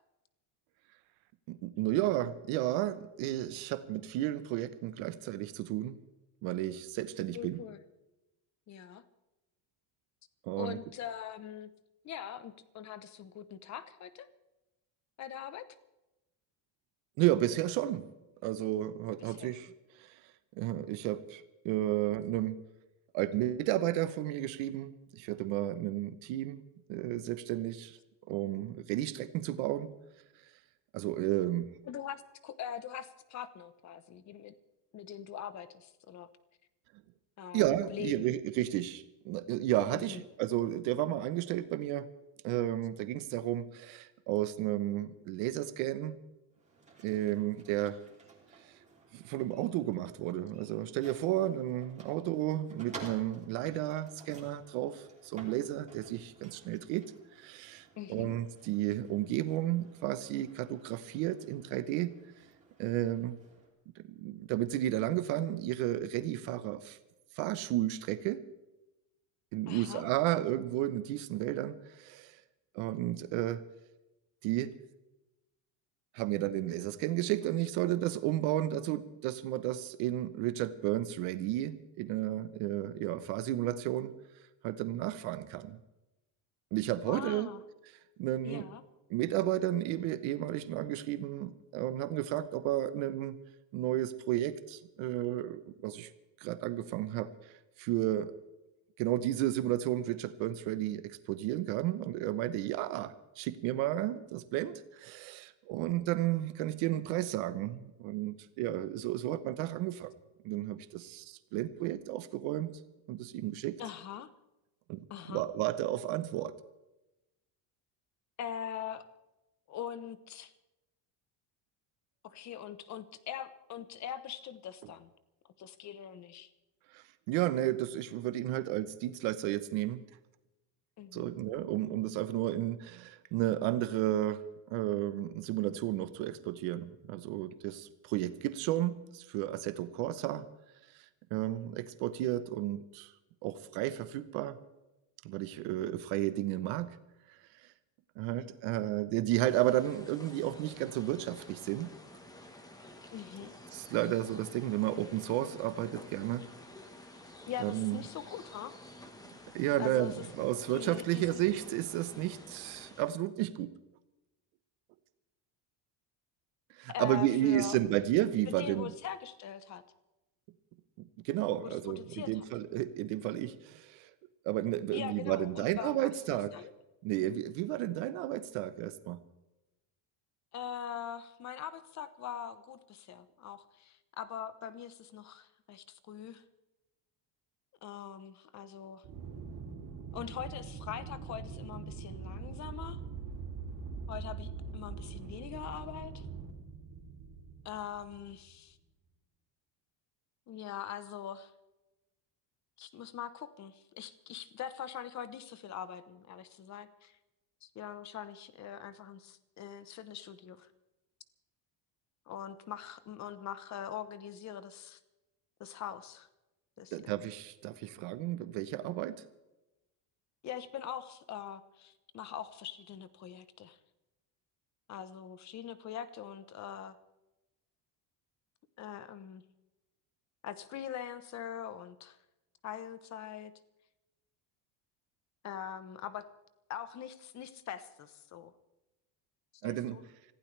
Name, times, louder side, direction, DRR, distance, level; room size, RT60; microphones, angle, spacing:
voice 1, 1.5-6.0 6.4-7.6 10.5-10.8 17.2-18.1 18.4-19.7 20.0-20.1 20.6-22.6 23.1-26.6 26.9-28.0 28.3-29.9 30.9-31.7 37.5-42.1 42.4-46.2 47.0-48.0 49.1-57.1 57.4-62.2 62.8-63.4 64.0-67.0 67.4-68.4 69.5-72.3 72.7-73.6 74.4-74.7 76.1-84.1 84.6-85.8 86.7-87.5 88.2-88.6 89.1-93.3 93.7-96.1 96.4-97.3 97.8-98.3 99.0-110.1 110.4-112.8 113.1-113.8 114.9-116.5 126.9-130.0 131.1-140.4 141.3-143.1 143.4-144.6 145.2-147.0 148.2-151.9 153.7-156.4 157.6-158.0 159.5-163.7 166.8-168.9 171.2-172.0 172.3-174.1 174.5-176.5 177.0-179.2 216.9-219.2 239.6-240.0, right 14 dB, 85° right, 12 dB, 1.1 m, -32 dB
voice 2, 7.3-7.8 8.7-9.0 10.6-11.7 12.0-14.3 15.2-15.6 19.2-19.7 31.8-34.5 34.9-36.3 37.4-38.4 39.9-40.2 58.0-58.4 69.7-70.1 87.1-87.6 88.4-88.8 113.8-114.3 115.1-115.4 118.4-119.1 119.7-120.5 122.2-125.1 125.6-126.5 131.0-131.3 153.1-153.5 157.5-158.8 159.8-160.2 160.7-161.4 166.9-167.8 168.5-169.8 171.6-172.4 174.9-176.7 180.5-186.4 187.8-189.0 190.1-193.0 194.1-196.3 197.6-198.8 200.5-201.5 202.8-207.2 207.6-210.7 212.3-215.0 215.6-216.3 216.8-217.1 220.4-223.8 224.9-227.0 228.8-229.4 230.4-232.2 232.6-233.5 235.4-236.3 236.7-238.5 239.6-240.0, left 9 dB, 35° left, 14 dB, 1.0 m, -42 dB
sound 1, 46.5-63.7, right 4 dB, 15° right, 3.1 m, -54 dB
sound 2, 149.5-163.2, left 1 dB, 10° left, 1.3 m, -52 dB
Aircraft, 189.0-198.5, right 5 dB, 50° right, 3.3 m, -43 dB
25.5 x 15.5 x 3.4 m, 0.98 s
cardioid pair, 165°, 46 cm